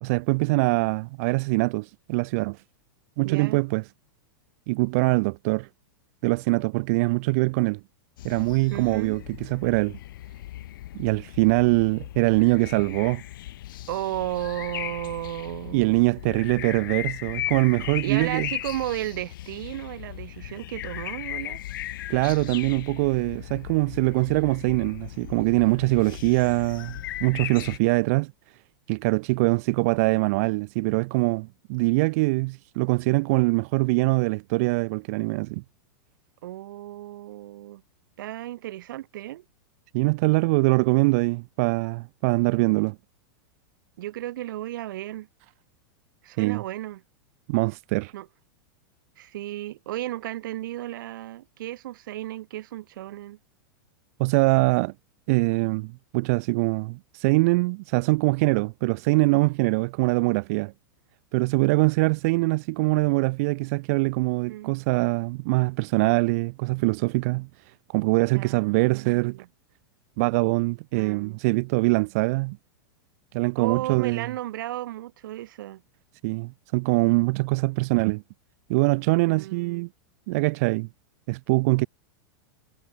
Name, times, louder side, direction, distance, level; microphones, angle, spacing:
voice 1, 0.0-2.6 3.2-3.8 4.7-5.7 6.2-7.8 8.2-10.0 10.9-13.2 15.7-18.5 22.1-28.3 28.9-35.6 39.9-43.0 46.4-46.6 47.5-48.1 54.2-54.9 55.3-60.7 61.3-67.5 67.9-69.4 70.2-72.6 73.3-74.3 76.2-78.2 78.7-79.9 80.3-80.9 81.3-81.9, right 26 dB, 40° right, 0.7 m, -23 dB
voice 2, 3.2-3.6 8.7-9.2 13.9-16.1 18.0-21.6 36.4-37.8 38.2-39.4 44.0-45.3 46.2-47.0 48.1-48.3 49.2-53.4 64.5-64.7 68.4-69.5 70.9-71.4 73.6-75.8 79.3-79.9, right 14 dB, 60° right, 4.2 m, -34 dB
sound 1, 8.2-27.8, left 14 dB, 65° left, 1.4 m, -37 dB
supercardioid pair, 165°, 12 cm